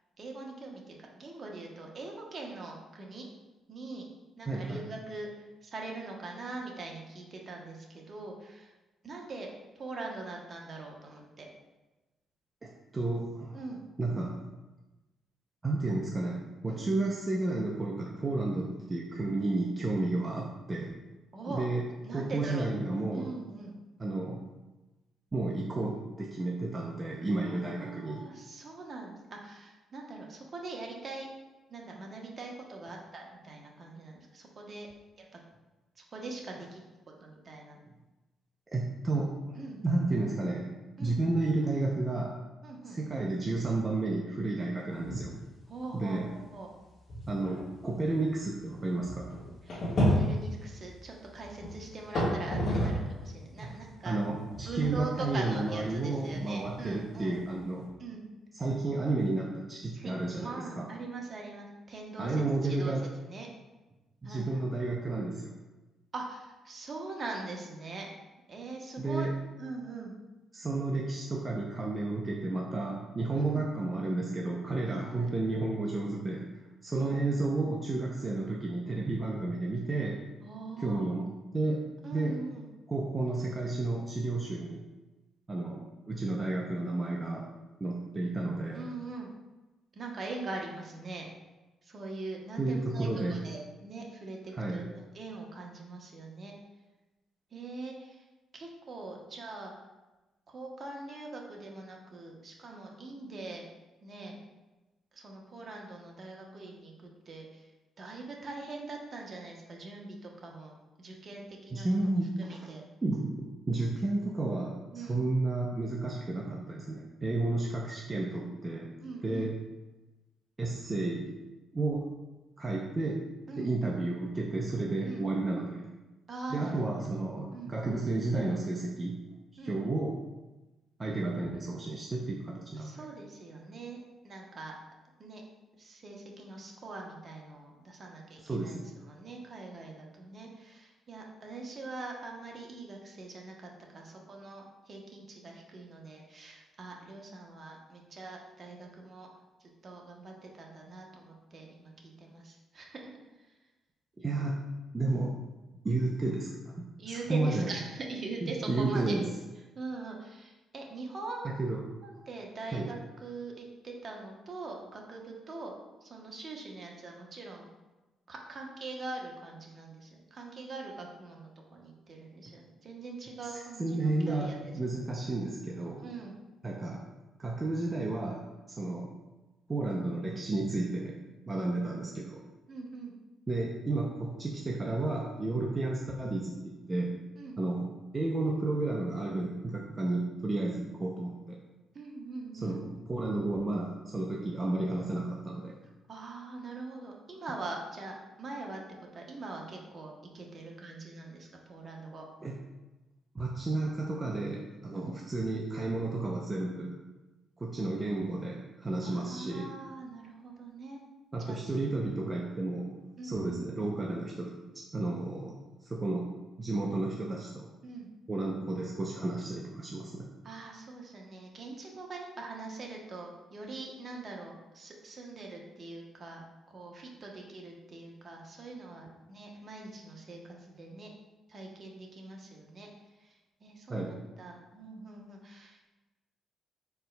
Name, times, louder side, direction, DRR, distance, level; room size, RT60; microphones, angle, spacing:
voice 1, 0.2-3.3 3.7-4.1 4.4-8.7 9.0-9.5 9.7-11.5 13.5-13.8 16.7-16.9 21.3-21.7 22.0-22.7 23.1-23.8 27.4-31.3 31.7-34.9 35.2-35.3 36.0-36.8 37.2-37.8 39.5-39.8 41.0-41.2 42.6-43.0 45.7-46.7 49.6-49.8 50.2-54.2 54.7-57.4 58.0-58.3 59.9-60.1 60.4-63.5 64.2-64.7 66.1-68.1 68.5-69.3 69.6-70.2 73.3-73.7 74.9-75.3 76.9-77.5 80.4-81.1 82.0-82.7 88.7-89.3 89.9-91.2 91.8-96.5 97.5-98.2 98.5-99.7 100.5-103.6 104.0-104.4 105.1-107.7 108.0-110.7 111.0-112.0 112.5-112.8 114.9-115.2 119.0-119.5 123.5-123.7 125.0-125.2 126.3-127.2 127.5-127.7 129.6-129.8 132.8-134.7 135.2-135.4 135.8-149.3 149.6-153.2 157.0-159.2 159.7-161.5 162.0-167.7 168.3-174.7 176.0-176.4 181.8-182.0 182.7-183.1 187.4-187.6 191.9-192.8 196.1-198.8 199.1-202.3 205.0-205.2 209.0-211.0 211.4-211.7 212.1-212.2 213.2-213.6 217.8-218.1 220.4-231.1 231.5-232.9 233.2-235.9, right 3 dB, 45° right, 0 dB, 0.8 m, -43 dB
voice 2, 4.5-4.8 12.6-13.6 14.0-14.4 15.6-20.9 21.5-21.8 22.1-23.3 24.0-24.4 25.3-28.2 38.7-39.6 39.8-40.7 41.0-42.4 42.9-45.3 45.9-46.3 47.3-49.3 53.6-53.7 54.0-57.9 58.5-60.9 62.2-63.0 64.2-65.5 69.0-69.3 70.5-76.5 76.8-80.2 80.8-81.3 81.5-81.8 82.1-82.4 82.9-84.8 85.5-87.5 87.8-88.8 92.6-93.4 94.5-94.9 111.7-112.6 113.0-118.9 119.2-119.5 120.6-121.3 121.7-122.0 122.6-123.2 123.5-125.9 126.5-129.2 129.6-130.1 131.0-133.0 138.4-138.8 154.2-154.6 154.9-155.3 155.8-157.7 158.4-159.3 161.6-161.8 162.7-162.9 173.8-176.0 176.6-177.0 177.4-178.4 178.8-179.1 179.7-181.2 181.5-182.4 183.5-187.1 187.6-187.9 188.1-191.6 192.6-195.8 202.4-202.6 203.3-207.0 207.6-209.7 211.3-212.9 213.2-215.5 215.8-216.3 216.6-217.7 218.3-220.3 233.9-234.2, right 2 dB, 25° right, -2 dB, 0.5 m, -32 dB
sound 1, 44.9-45.4 45.8-45.9 46.5-46.6 47.1-53.2 53.5-57.8, equal, 55° left, 1.4 m, -33 dB
4.9 x 4.4 x 2.2 m, 1.1 s
cardioid pair, 90°, 0 cm